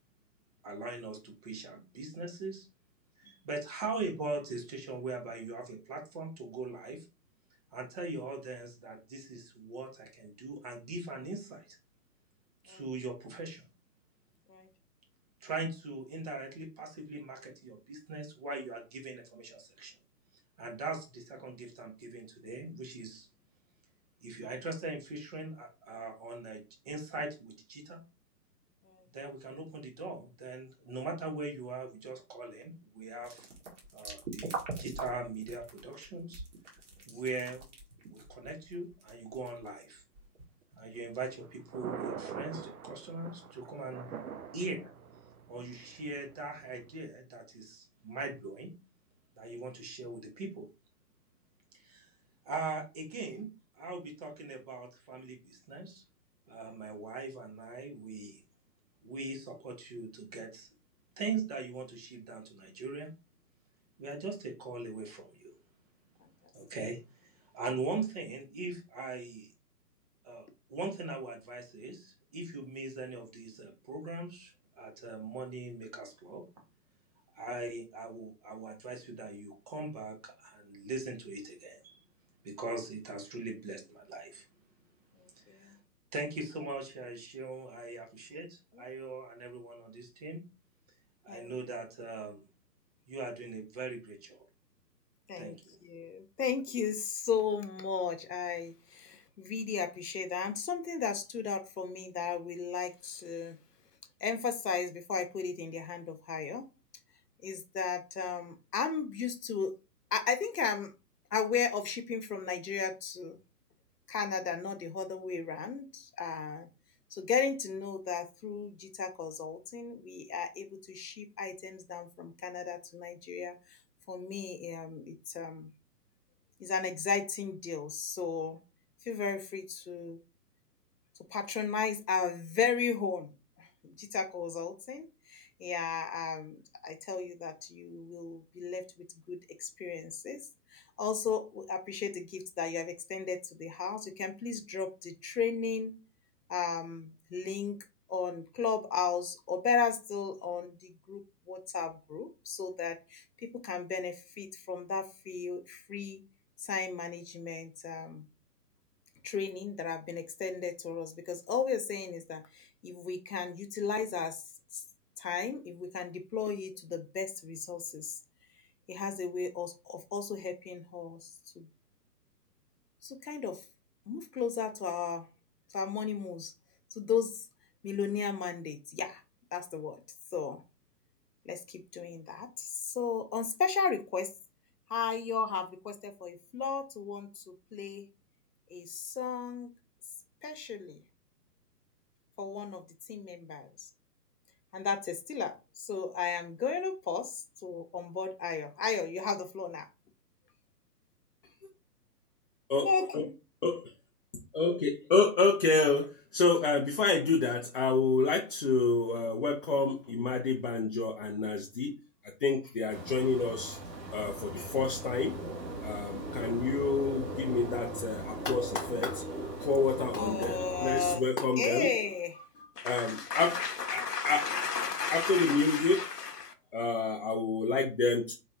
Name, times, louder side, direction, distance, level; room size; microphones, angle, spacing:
voice 1, 0.6-2.7 3.2-7.1 7.7-11.8 12.6-13.7 15.4-20.0 20.6-23.3 24.2-28.0 29.1-33.5 33.9-36.4 37.1-37.7 38.1-40.0 40.8-44.2 44.5-44.9 45.5-48.7 49.4-50.7 51.7-52.1 52.5-53.5 53.8-56.0 56.5-58.4 59.0-60.7 61.2-63.1 64.0-65.5 66.5-69.5 70.2-76.5 77.3-82.0 82.4-84.5 85.4-85.8 86.1-90.4 91.2-92.4 93.1-94.4 95.4-95.8, right 3 dB, 25° right, 0.7 m, -41 dB
sound 1, 33.2-40.9, right 4 dB, 45° right, 1.6 m, -43 dB
Thunder, 41.0-47.0, right 7 dB, 60° right, 0.6 m, -45 dB
voice 2, 85.1-85.7 91.3-91.5 95.3-95.6 95.8-103.6 104.2-106.6 107.4-109.7 110.1-110.9 111.3-113.4 114.1-116.7 117.1-123.5 124.1-125.7 126.6-128.6 129.0-130.2 131.3-133.3 133.6-140.4 140.7-145.9 146.5-147.8 148.1-151.2 151.5-153.2 153.6-156.2 156.6-158.3 159.2-164.4 164.7-164.8 165.2-168.2 168.9-171.3 171.6-171.7 173.0-173.6 174.1-175.3 175.7-176.5 176.9-177.4 177.8-179.2 179.5-180.0 180.3-180.6 181.4-184.3 184.9-188.0 188.7-189.7 190.4-191.0 192.4-193.9 194.7-199.9 202.8-203.3 220.2-221.2 221.6-222.4 222.8-226.5, left 6 dB, 70° left, 0.9 m, -35 dB
voice 3, 204.5-211.9 212.2-213.8 214.1-215.4 215.8-221.9 222.8-223.6 223.9-224.4 225.1-226.0 226.7-228.3, left 4 dB, 35° left, 0.5 m, -28 dB
sound 2, 212.9-221.2, right 1 dB, 80° right, 1.5 m, -39 dB
4.2 x 3.1 x 2.4 m
figure-of-eight pair, 130°, 49 cm